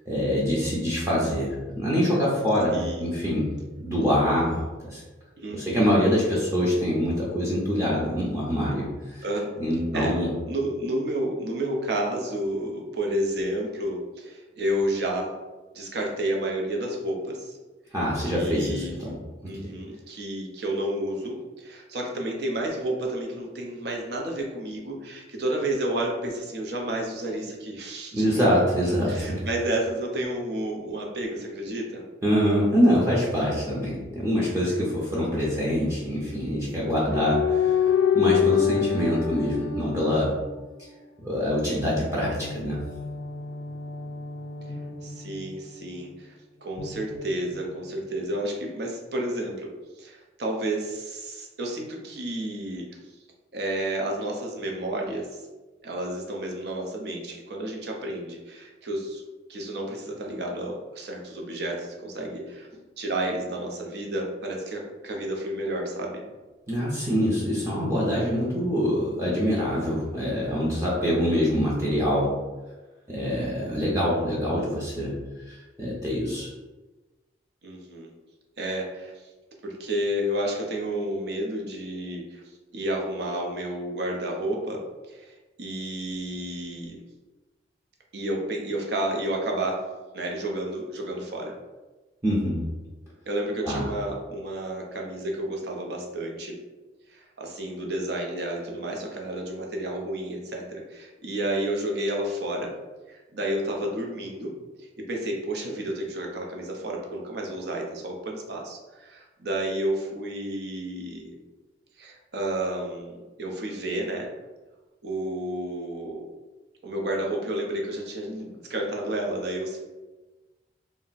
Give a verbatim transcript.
eh, de se desfazer, não é nem jogar fora, E enfim, doar, tá certo. Eu sei que a Uhum. maioria das pessoas tem muita coisa entulhada no armário, Hã. É, então no no meu no meu caso, por exemplo, eu já descartei a maioria das roupas Ah, você já fez isso que então, ok. uhum, que que eu não uso. Só que também tem mais roupa também que não tem mais nada a ver comigo, que toda vez eu olho, penso assim: "Eu jamais usaria isso aqui de novo". Exato, exato. Mas dessas eu tenho um um apego, você acredita? Aham. Não, faz parte também. Tem umas coisas que fo foram presente, enfim, a gente quer guardar mais pelo sentimento mesmo, não pela, eh, utilidade prática, né. Sim, sim, com certeza, com certeza. Eu acho que mas, por exemplo, talvez eu sinto que, eh, as nossas memórias, elas estão mesmo na nossa mente, que quando a gente aprende que os que isso não precisa estar ligado a certos objetos e consegue tirar eles da nossa vida, parece que a que a vida flui melhor, sabe? Ah, sim, isso isso é uma abordagem muito admirável, eh, é um desapego mesmo material. Eh, legal, legal de você, eh, ter isso. Uhum. É, porque eu acho que eu tenho medo de ir arrumar o meu guarda-roupa e e eu pen e eu ficar e eu acabar, né, jogando jogando fora. Uhum. Eu lembro que eu tinha Ah, uma uma camisa que eu gostava bastante, assim, do design dela e tudo mais, só que ela era de um material ruim, etcétera. E aí eu joguei ela fora, daí eu estava dormindo e pensei: "Poxa vida, eu tenho que jogar aquela camisa fora, porque eu nunca mais vou usar e tá só ocupando espaço". Daí eu fui, hã, eu fui ver, né, o o meu guarda-roupa e eu lembrei que eu já tinha descartado ela, daí eu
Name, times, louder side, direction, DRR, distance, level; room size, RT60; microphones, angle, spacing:
voice 1, 0.1-5.0 5.5-9.2 9.6-10.3 17.9-19.1 28.1-29.5 32.2-40.4 41.2-42.8 66.7-72.3 73.1-75.2 75.5-76.5 92.2-92.6 93.6-93.9, equal, 15° right, -7 dB, 0.6 m, -25 dB
voice 2, 2.7-3.2 5.4-5.9 9.2-9.5 9.9-10.2 10.5-15.3 15.7-17.5 18.2-19.1 19.4-28.6 29.1-32.0 45.0-46.3 46.6-49.7 50.0-52.8 53.5-55.4 55.8-59.2 59.5-62.7 63.0-66.2 77.6-78.1 78.6-79.1 79.6-82.4 82.7-84.8 85.1-87.0 88.1-89.8 90.1-91.5 93.3-96.6 97.1-102.7 103.1-104.5 105.0-111.4 112.0-114.3 115.0-116.2 116.8-119.8, right 1 dB, 65° right, 0 dB, 0.6 m, -31 dB
sound 1, 37.1-40.8 42.2-46.0 46.8-48.0, left 7 dB, 60° left, 0.4 m, -27 dB
2.4 x 2.1 x 3.9 m, 1.2 s
head